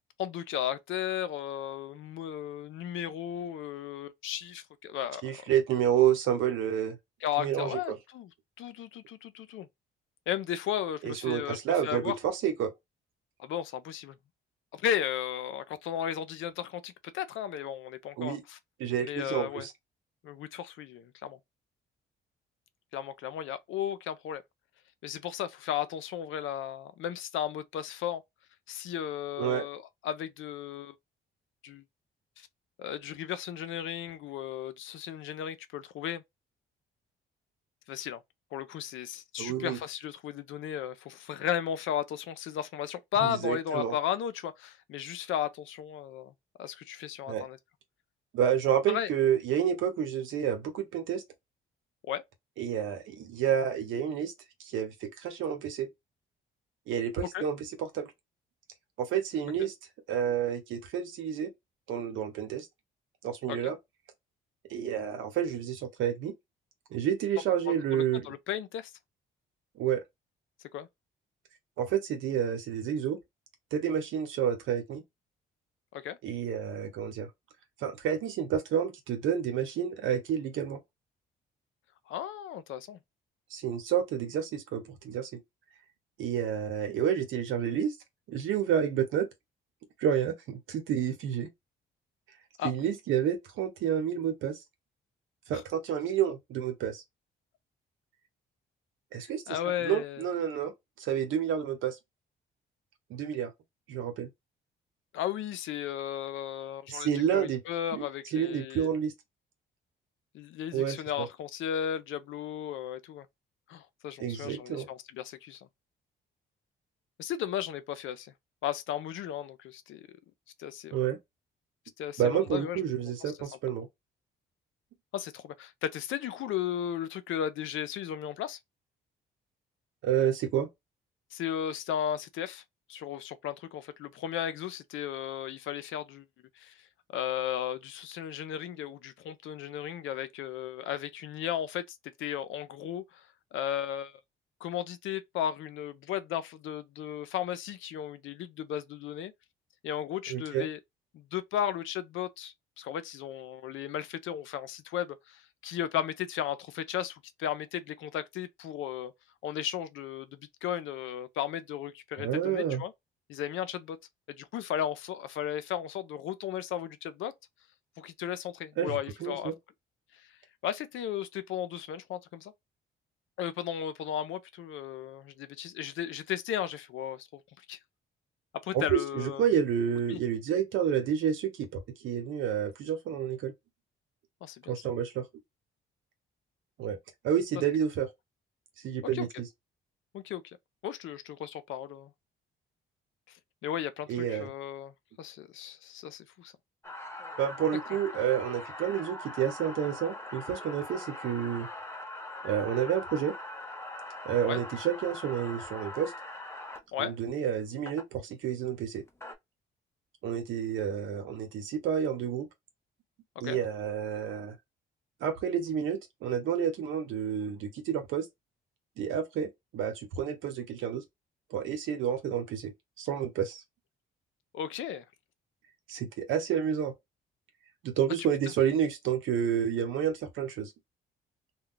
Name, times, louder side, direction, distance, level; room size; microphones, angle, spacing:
voice 1, 0.2-5.2 7.2-8.3 8.6-9.7 10.3-12.1 13.4-14.2 14.7-18.6 19.0-19.7 20.2-21.4 22.9-24.4 25.0-28.2 28.7-30.9 31.6-31.8 32.4-32.5 32.8-36.2 37.9-38.2 38.5-46.3 46.6-47.6 48.9-49.1 52.1-52.2 57.3-57.5 63.5-63.7 67.7-68.9 70.7-70.9 75.9-76.2 82.1-83.0 92.6-92.7 95.5-95.6 99.5-100.3 105.1-108.9 110.3-113.3 113.7-115.7 117.2-118.3 118.6-120.1 120.6-120.9 122.0-123.3 125.1-128.6 131.3-132.6 132.9-136.2 136.6-136.9 137.1-144.2 144.6-149.3 149.8-150.8 151.1-159.1 159.4-162.9 163.3-164.0 164.4-167.3 168.0-169.5 170.1-170.3 170.6-172.5 173.4-177.3 177.6-177.8 178.6-179.4 180.1-180.2 184.4-184.8 189.1-189.3 190.1-190.4 190.8-192.1 193.3-193.4 193.6-194.9 195.2-196.5 204.5-204.6 206.9-207.2 213.4-213.6 224.5-225.0, left 10 dB, 80° left, 0.5 m, -35 dB
voice 2, 5.2-7.0 7.4-8.0 11.0-12.7 18.2-18.4 18.8-19.7 29.4-29.7 39.4-39.8 43.2-44.0 47.3-47.5 48.3-51.2 52.6-54.3 54.6-55.9 56.9-58.1 59.0-59.7 60.1-61.5 61.9-62.7 63.2-63.8 64.7-66.3 66.9-68.3 69.8-70.0 71.8-73.2 73.7-75.0 76.2-77.3 77.8-80.8 83.5-85.4 86.2-88.0 88.3-89.3 90.0-91.5 92.6-94.6 95.5-97.0 99.1-99.4 99.8-100.7 101.0-102.0 103.1-103.5 103.9-104.3 106.9-107.6 107.9-108.0 108.3-109.1 110.7-111.3 114.2-114.9 120.9-121.2 122.2-123.9 130.0-130.7 150.3-150.7 162.2-162.8 168.8-169.5 178.7-183.5 184.7-185.2 186.8-187.0 187.2-188.1 188.8-189.5 194.1-194.5 197.4-201.7 202.4-203.3 204.2-206.1 207.0-209.0 210.2-212.5 213.4-214.6 215.2-218.3 219.0-221.0 221.5-222.7 223.0-223.6 225.9-226.9 227.8-230.7, right 9 dB, 85° right, 0.9 m, -29 dB
sound 1, 196.8-206.8 207.9-208.0 208.9-209.3, left 1 dB, 15° left, 0.7 m, -42 dB
2.3 x 2.2 x 3.7 m
cardioid pair, 90°, 20 cm